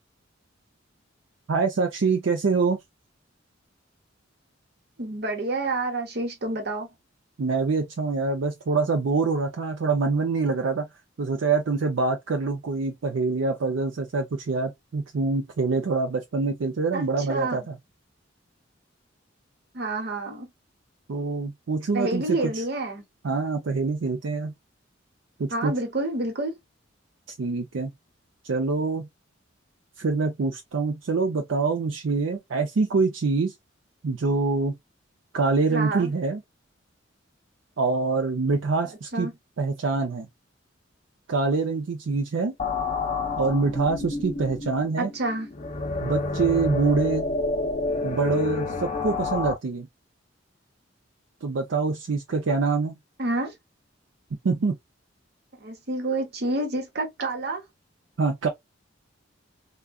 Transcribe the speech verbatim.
हाय साक्षी, कैसे हो? बढ़िया यार आशीष, तुम बताओ। मैं भी अच्छा हूँ यार। बस थोड़ा सा बोर हो रहा था, थोड़ा मन मन नहीं लग रहा था, तो सोचा यार तुमसे बात कर लूँ। कोई पहेलियाँ पजल्स ऐसा कुछ याद पूछूं, खेले थोड़ा। बचपन में खेलते थे ना, बड़ा मजा अच्छा। आता था। हाँ हाँ। तो पूछूं मैं पहेली तुमसे कुछ? खेलनी है। हाँ, पहेली खेलते हैं यार। कुछ हाँ कुछ बिल्कुल बिल्कुल। ठीक है, चलो। फिर मैं पूछता हूँ, चलो बताओ मुझे ऐसी कोई चीज जो काले हाँ रंग की हाँ। है और मिठास अच्छा। उसकी पहचान है। काले रंग की चीज है और मिठास उसकी पहचान है। अच्छा। बच्चे, बूढ़े, बड़े सबको पसंद आती है। तो बताओ उस चीज का क्या नाम हाँ। है? ऐसी कोई चीज जिसका काला हाँ, का,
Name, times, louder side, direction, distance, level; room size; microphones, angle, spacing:
voice 1, 1.5-2.8 7.4-10.9 11.2-17.8 21.1-22.6 23.2-24.5 25.4-25.7 27.3-27.9 28.4-29.1 30.0-33.5 34.0-34.7 35.3-36.4 37.8-39.3 39.6-40.3 41.3-42.5 43.4-45.1 46.0-47.3 48.0-49.9 51.4-53.0 54.4-54.8 58.2-58.5, right 4 dB, 75° right, 0.5 m, -25 dB
voice 2, 5.0-6.9 16.9-17.6 19.7-20.5 21.9-23.0 25.5-26.5 35.7-36.1 39.1-39.3 45.0-45.5 53.2-53.5 55.6-57.6, right 2 dB, 55° right, 1.0 m, -28 dB
sound 1, 42.6-49.5, left 3 dB, 35° left, 0.6 m, -29 dB
3.5 x 2.2 x 2.2 m
head